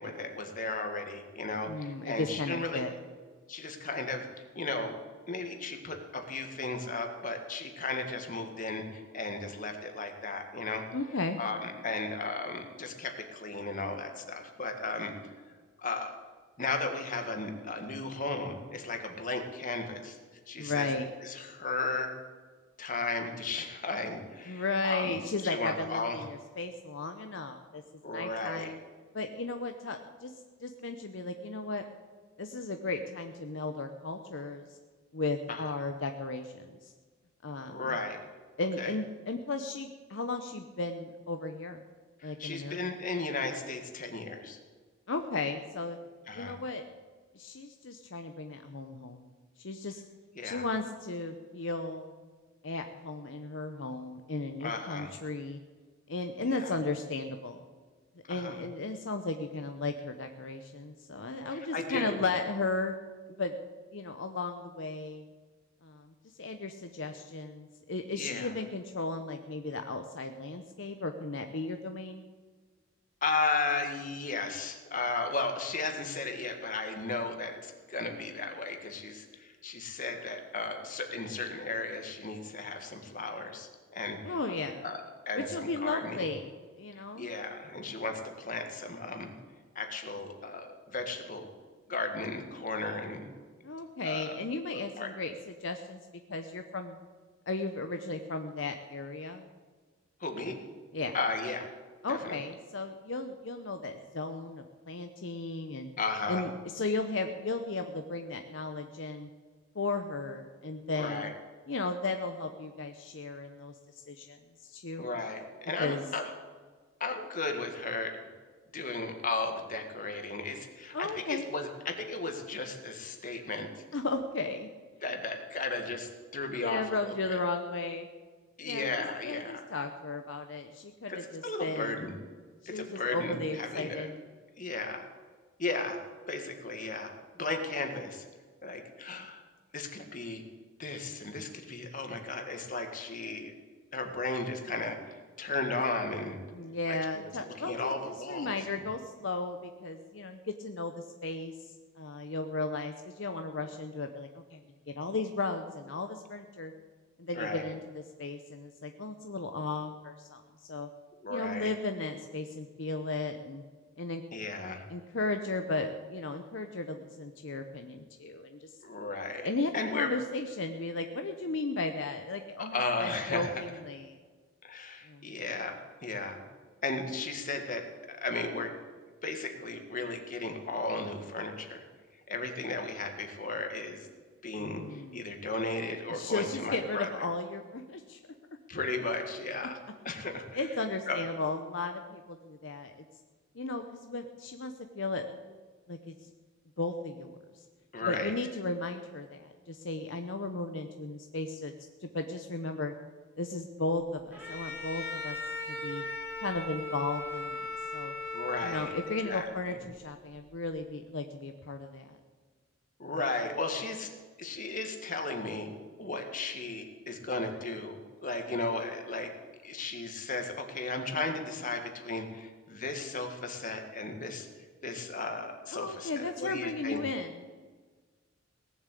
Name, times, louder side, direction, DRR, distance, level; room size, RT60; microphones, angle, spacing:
voice 1, 0.0-2.8 3.5-4.9 5.3-10.8 11.4-15.1 15.8-16.1 16.6-20.2 20.5-20.9 21.2-22.1 22.8-25.2 25.4-26.2 28.0-28.7 35.5-35.6 37.7-38.2 38.8-38.9 42.2-44.6 46.3-46.6 50.4-50.6 54.6-55.1 56.4-56.7 58.3-58.6 61.5-62.2 68.2-68.5 73.2-84.6 84.8-86.3 86.9-89.3 89.8-91.5 91.9-93.3 94.0-94.4 94.7-95.1 100.2-100.6 101.1-101.7 102.1-102.4 106.0-106.4 111.0-111.3 115.0-116.3 117.0-118.2 118.7-123.8 125.0-127.4 128.6-129.6 131.1-132.2 132.7-134.1 134.6-135.1 135.6-138.3 138.6-139.4 139.7-140.4 140.8-143.5 143.9-146.4 146.9-148.6 157.3-157.6 161.2-161.7 164.3-164.8 168.8-169.5 169.7-170.1 172.6-173.5 174.6-176.4 176.8-178.8 179.2-181.8 182.3-184.1 184.4-187.1 188.7-189.8 190.1-190.6 191.1-191.2 197.9-198.3 208.3-208.9 209.2-209.5 213.0-214.1 214.4-215.7 216.0-219.3 219.6-224.5 224.8-227.0, left 3 dB, 45° left, 6 dB, 1.8 m, -35 dB
voice 2, 1.7-2.9 10.9-11.4 20.6-21.1 24.5-27.8 28.1-28.8 29.1-30.3 30.6-31.8 32.4-34.7 35.1-36.9 37.4-38.0 38.6-41.8 42.2-42.8 45.1-46.0 46.3-46.8 47.3-49.3 49.6-50.0 50.4-52.1 52.6-55.6 56.1-57.6 58.3-62.9 63.3-63.5 63.9-65.2 65.8-72.2 84.2-84.9 85.4-87.3 93.6-96.0 96.3-97.0 97.5-99.5 100.9-101.2 102.0-105.9 106.3-109.3 109.7-111.3 111.7-115.1 115.8-116.0 120.9-121.5 123.9-124.7 126.5-128.1 128.6-132.1 132.6-134.1 146.5-151.5 152.0-154.6 154.9-156.7 157.2-160.9 161.3-163.6 164.0-164.2 164.9-168.7 169.4-174.2 175.1-175.3 184.6-185.3 186.1-188.2 190.5-193.0 193.5-195.3 195.9-196.3 196.8-197.4 198.0-201.7 202.0-202.9 203.4-205.4 205.7-206.0 206.4-208.1 208.6-212.2 225.7-227.3, left 3 dB, 70° left, 6 dB, 0.8 m, -35 dB
Bowed string instrument, 204.3-209.6, left 2 dB, 10° right, 4.1 m, -38 dB
18.0 x 7.4 x 8.4 m, 1.4 s
head